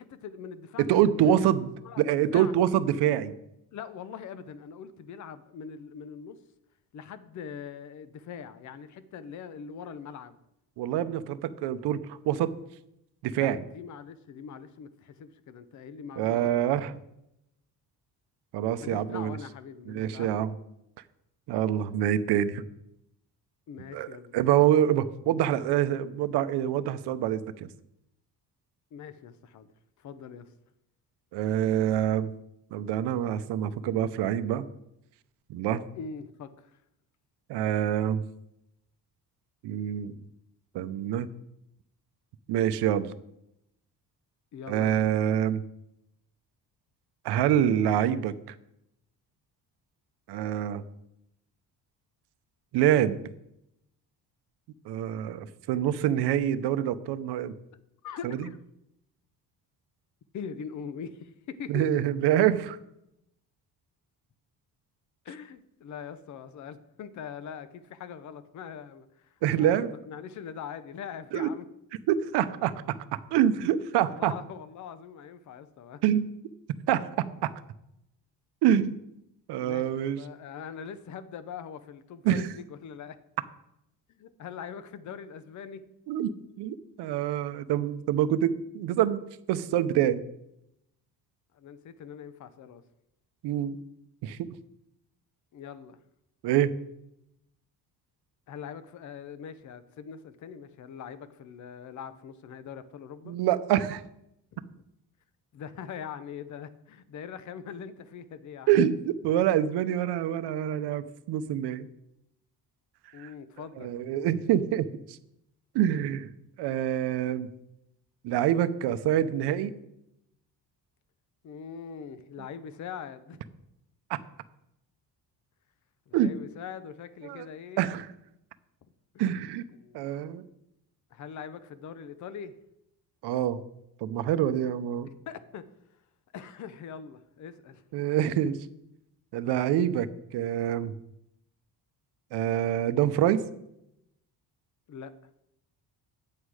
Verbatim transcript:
حته من الدفاع انت قلت وسط، لا انت قلت نعم وسط دفاعي. لا والله ابدا، انا قلت بيلعب من من النص لحد الدفاع، يعني الحته اللي هي اللي ورا الملعب. والله يا ابني افتكرتك بتقول وسط دفاعي. دي معلش دي معلش ما تتحسبش كده، انت قايل لي معلومه غلط. آه خلاص يا ماليش عم دعوه انا يا ماشي. حبيبي، ماليش ماشي يا دعوه. عم. يلا نعيد تاني. ماشي يلا. ابقى ابقى وضح ال- وضح وضح السؤال بعد اذنك يا اسطى. ماشي يا اسطى، حاضر، اتفضل يا اسطى. آه، ابدا انا استنى افكر بقى في لعيب بقى. الله. امم فكر. آه، مم، استنى. ماشي يلا. يلا يا باشا. آه، هل لعيبك آه، لعب آه، في النص النهائي دوري الابطال النهار- السنه دي؟ ايه يا دين امي. لعب. لا يا اسطى سأل انت، لا اكيد في حاجه غلط، ما ما ما لعب. تقنعنيش ان ده عادي. لاعب يا عم. والله والله العظيم ما ينفع يا اسطى. آه، ماشي والله، ماشي. انا لسه هبدأ بقى. هو في التوب فايف ليج ولا لا؟ هل لعيبك في الدوري الاسباني؟ آه، طب طب ما كنت تسأل نفس السؤال بتاعي. انا نسيت ان انا ينفع اساله اصلا. مم. يلا. ايه. هل لعيبك في... آه ماشي، هتسيبني اسال تاني؟ ماشي. هل لعيبك في ال- لعب في نص نهائي دوري ابطال اوروبا؟ لا. ده يعني ده ده ايه الرخامه اللي انت فيها دي يا عم؟ ولا اسباني ولا ولا ولا لاعب في نص النهائي. امم اتفضل. آه، آه، لعيبك صعد نهائي. امم لعيب يساعد. لعيب يساعد وشكلي كده ايه. اه. هل لعيبك في الدوري الايطالي؟ آه. طب ما حلوه دي يا عم. يلا اسال. ماشي. لعيبك آه، آه، دون فرايز. لا.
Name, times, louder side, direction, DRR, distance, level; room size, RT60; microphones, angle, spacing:
voice 1, 0.0-1.4 1.8-2.0 2.3-2.5 3.7-6.4 6.9-10.4 13.3-16.6 18.8-20.3 23.7-24.3 28.9-29.7 30.0-30.5 35.9-36.8 44.5-45.0 58.0-58.6 60.3-62.0 65.2-71.7 74.0-76.0 79.6-83.2 84.2-85.8 91.5-92.8 95.5-96.0 98.5-103.4 104.5-104.8 105.5-108.8 113.1-113.9 121.4-123.4 126.1-127.8 129.1-129.2 129.8-130.1 131.1-132.5 135.3-135.7 136.3-137.8 144.9-145.1, left 7 dB, 45° left, 13 dB, 0.7 m, -42 dB
voice 2, 0.9-3.3 10.8-12.5 13.2-13.6 16.2-16.9 18.5-19.4 19.9-20.5 21.5-22.6 23.9-24.1 24.3-27.7 31.3-32.3 32.7-34.7 35.5-35.8 37.5-38.2 39.6-40.1 40.7-41.3 42.5-43.1 44.7-45.6 47.2-48.3 50.3-50.8 52.7-53.2 54.9-57.5 58.2-58.4 61.7-62.8 69.4-69.9 71.3-71.5 72.1-72.7 73.3-74.3 76.0-76.3 76.9-77.1 77.4-77.5 78.6-79.0 79.5-80.2 82.2-82.5 86.1-86.3 86.6-89.2 89.5-90.2 93.4-93.8 94.2-94.4 96.4-96.7 103.3-104.0 108.7-111.9 113.2-113.3 113.8-115.2 115.7-116.3 116.6-117.5 118.2-119.7 124.1-124.2 126.1-126.3 127.2-127.5 127.8-128.1 129.2-129.6 129.9-130.4 133.2-133.6 134.0-135.1 137.9-138.6 139.3-140.1 140.3-140.9 142.3-143.5, right 11 dB, 85° right, 12 dB, 0.7 m, -26 dB
8.6 x 8.2 x 4.8 m, 0.82 s
cardioid pair, 145°, 40 cm